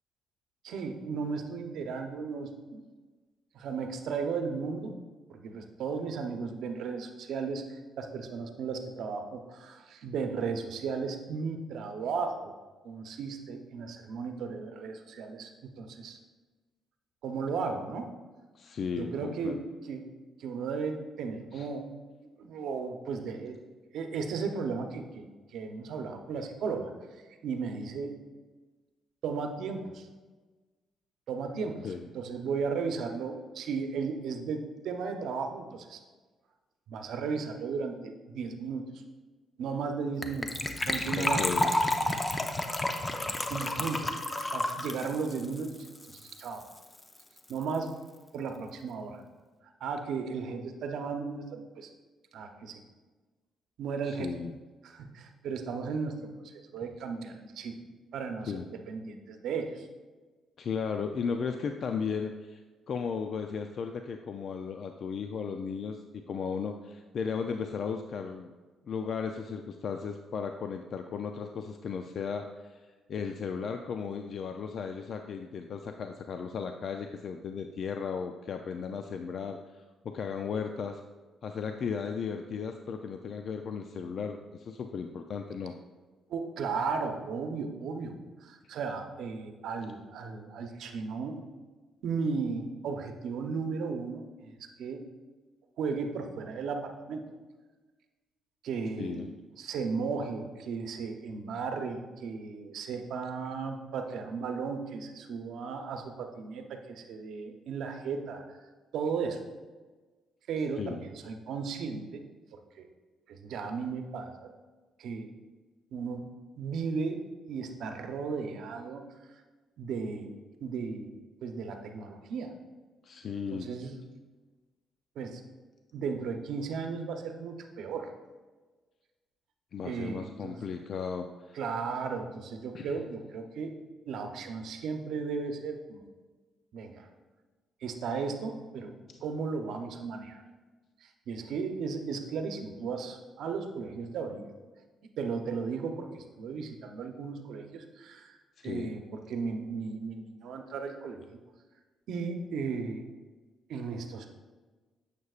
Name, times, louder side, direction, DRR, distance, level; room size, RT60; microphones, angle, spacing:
voice 1, 0.6-2.8 3.5-4.9 5.3-12.5 12.8-16.2 17.2-18.1 18.9-20.0 20.4-21.9 22.4-23.6 23.9-26.9 27.4-28.1 29.2-30.1 31.3-36.0 36.9-38.9 39.6-40.5 40.9-41.5 43.5-44.1 44.5-46.6 47.5-48.0 48.3-49.2 49.8-51.9 52.3-52.8 53.8-54.3 54.8-56.3 56.7-57.8 58.1-59.9 86.3-88.1 88.4-91.4 92.0-95.0 95.8-97.2 98.6-99.3 99.6-108.4 108.9-109.4 110.5-112.2 112.5-112.9 113.3-114.5 115.0-115.3 115.9-116.3 116.6-117.2 117.5-119.0 119.8-122.5 123.5-124.0 125.2-125.4 125.9-128.1 129.8-130.6 131.5-133.7 134.1-136.0 136.7-137.1 137.8-138.9 139.2-140.4 141.0-144.4 145.2-148.4 148.6-151.2 152.1-153.1 153.7-154.3, right 5 dB, 75° right, 5 dB, 0.8 m, -35 dB
voice 2, 18.5-19.6 21.5-21.7 31.8-32.1 41.2-41.7 54.0-54.6 58.5-58.7 60.6-62.6 62.9-68.5 68.9-72.8 73.1-81.0 81.4-85.8 99.0-99.3 110.8-111.0 123.0-123.7 129.7-131.6 132.7-133.0 148.6-148.9, left 6 dB, 60° left, 6 dB, 0.4 m, -35 dB
Gurgling / Trickle dribble / Fill (with liquid), 40.2-46.5 46.7-46.8 47.0-47.2 47.5-47.6, left 1 dB, 20° left, 0.7 m, -31 dB
9.3 x 6.8 x 2.4 m, 1.3 s
cardioid pair, 90°, 0 cm